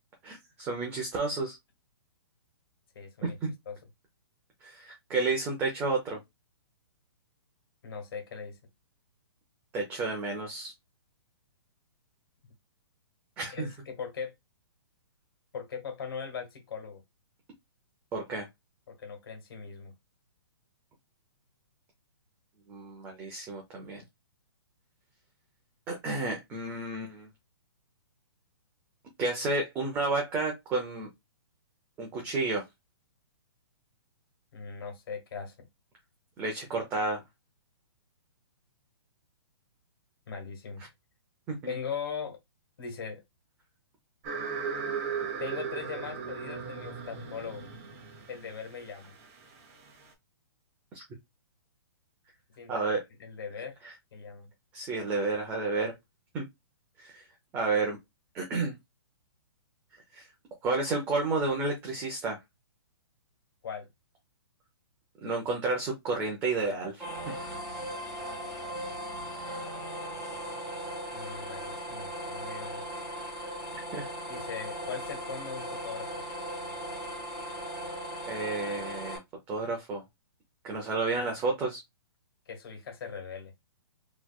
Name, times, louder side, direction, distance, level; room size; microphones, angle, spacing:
voice 1, 0.2-1.6 3.2-3.5 4.6-6.2 9.7-10.7 13.4-13.7 18.1-18.5 22.7-24.0 25.9-27.3 29.2-31.1 32.0-32.6 36.4-37.2 41.5-41.7 50.9-51.0 52.7-53.0 53.8-53.9 54.7-55.9 56.3-56.5 57.0-57.2 57.5-58.0 58.3-58.7 60.1-60.3 60.6-62.4 65.2-67.0 73.9-74.1 78.3-79.2 79.5-80.0 80.6-81.8, right 3 dB, 10° right, 0.6 m, -31 dB
voice 2, 2.9-3.4 3.6-3.8 7.8-8.6 12.4-12.5 13.5-14.3 15.5-17.0 18.9-19.9 34.5-35.5 40.3-40.8 41.7-42.4 42.8-43.2 45.4-47.7 48.3-49.1 52.6-52.9 53.2-53.8 54.1-54.5 63.6-63.9 71.1-72.9 74.3-76.3 82.5-83.5, left 6 dB, 55° left, 1.5 m, -40 dB
sound 1, 44.2-50.1, right 6 dB, 30° right, 1.0 m, -37 dB
sound 2, 67.0-79.2, equal, 5° left, 2.0 m, -38 dB
4.1 x 3.0 x 2.3 m
hypercardioid pair, 165°, 14 cm